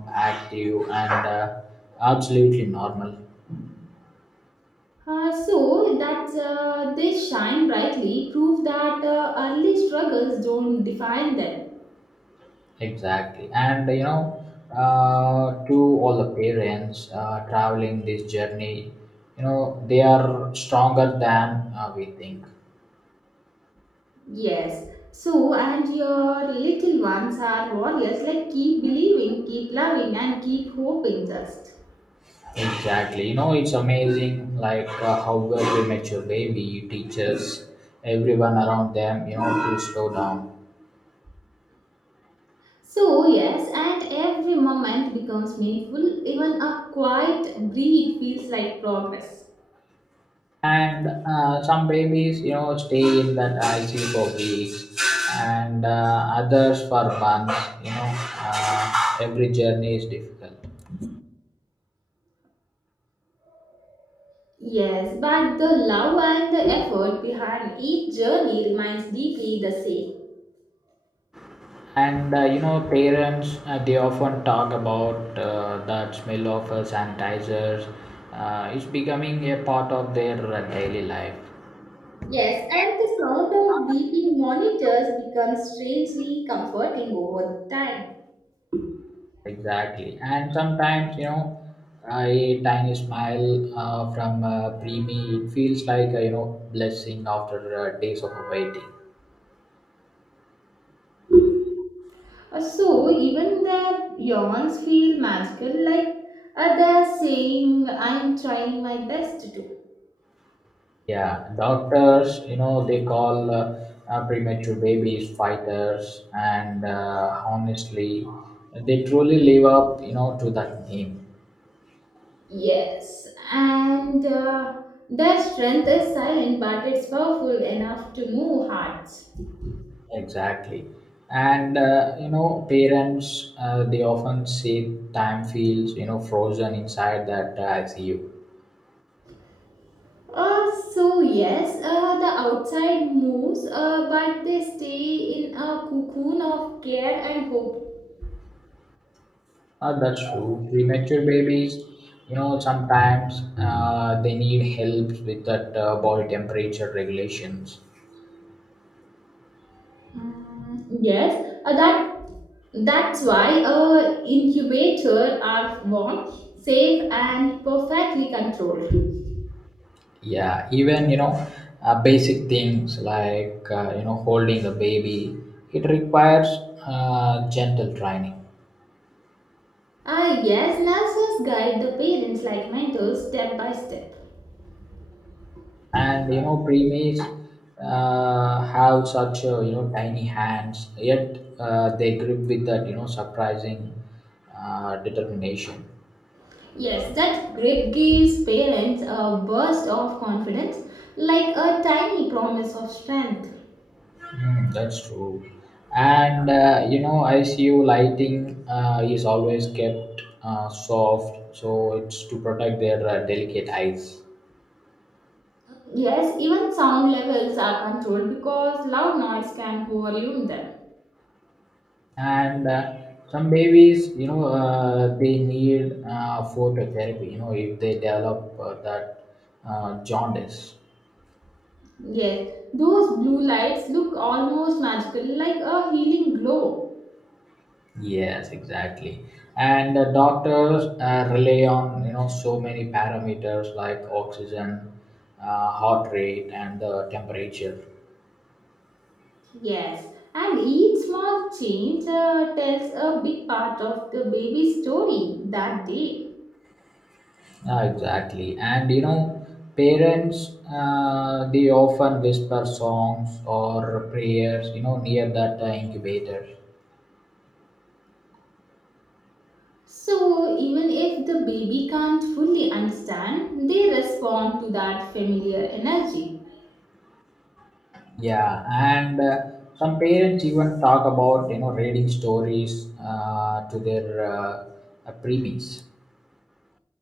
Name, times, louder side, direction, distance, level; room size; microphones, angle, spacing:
voice 1, 0.0-1.5 2.0-3.1 3.5-3.9 12.8-14.3 14.7-18.9 19.4-22.4 32.4-37.7 38.0-40.4 50.6-60.5 60.9-61.1 71.3-82.3 82.7-82.8 83.7-83.8 89.4-91.5 92.0-98.9 111.1-113.8 114.1-118.3 118.7-121.2 130.1-130.8 131.3-138.2 149.8-151.8 152.3-157.8 170.2-175.3 175.7-178.3 185.9-187.3 187.8-191.3 191.6-193.9 194.5-195.9 204.2-205.4 205.9-211.3 211.5-214.1 222.2-223.0 223.3-229.1 229.6-230.7 237.9-239.2 239.6-244.9 245.4-247.8 257.6-259.4 259.8-266.4 277.9-279.5 279.8-284.6 285.1-285.8, equal, 5° right, 1.2 m, -22 dB
voice 2, 5.1-11.5 24.3-24.7 25.1-31.5 42.9-49.2 64.6-70.1 82.2-88.0 88.7-88.8 101.3-101.5 102.3-109.6 118.2-118.4 122.5-124.8 125.1-129.7 140.3-147.7 150.3-150.4 158.1-158.4 160.1-162.1 162.7-166.4 166.7-169.0 180.0-184.0 185.9-186.4 196.6-203.4 204.6-204.9 215.9-220.7 232.0-232.4 232.7-236.8 249.5-250.0 250.3-256.2 263.8-264.0 270.0-276.2, right 1 dB, 50° right, 2.6 m, -22 dB
15.0 x 10.0 x 2.3 m
wide cardioid pair, 60°, 8 cm